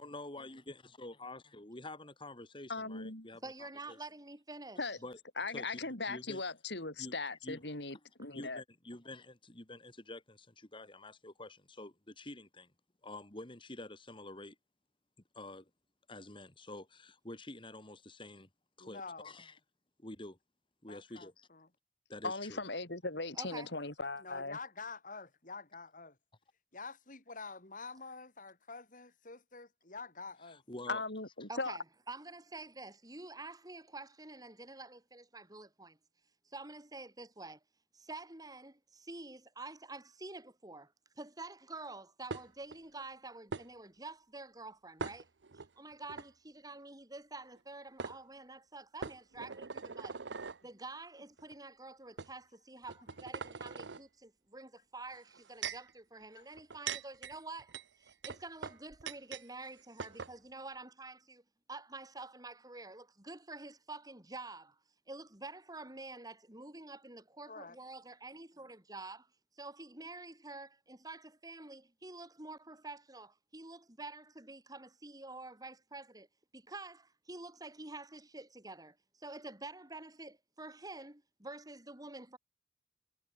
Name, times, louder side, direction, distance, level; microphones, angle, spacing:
voice 1, 0.0-4.0 5.0-5.2 5.5-6.4 7.0-7.7 8.3-12.7 13.0-14.6 15.3-15.7 16.1-18.5 18.8-19.6 20.0-20.4 20.8-21.5 22.1-22.6 30.5-31.0, left 2 dB, 30° left, 3.0 m, -48 dB
voice 2, 2.7-3.3 4.8-5.0 5.4-8.6 22.2-24.6 30.9-31.7, left 3 dB, 75° left, 4.8 m, -38 dB
voice 3, 3.4-4.8 23.3-23.7 31.5-36.0 36.5-37.6 37.9-45.3 45.5-50.2 50.6-61.4 61.7-64.8 65.1-69.3 69.6-76.3 76.5-82.4, right 2 dB, 20° right, 4.0 m, -48 dB
voice 4, 18.8-19.3 20.9-21.7 24.2-26.2 26.7-30.6 56.3-56.4 67.5-67.8, left 4 dB, 50° left, 3.3 m, -48 dB
sound 1, 42.3-42.8 43.5-43.7 45.0-45.7 46.1-46.3 47.6-47.7 48.0-48.2 49.0-50.6 51.4-51.5 52.2-52.3 52.8-54.0 55.1-55.9 56.5-59.5 59.7-59.8 60.0-60.3, right 5 dB, 90° right, 0.9 m, -42 dB
head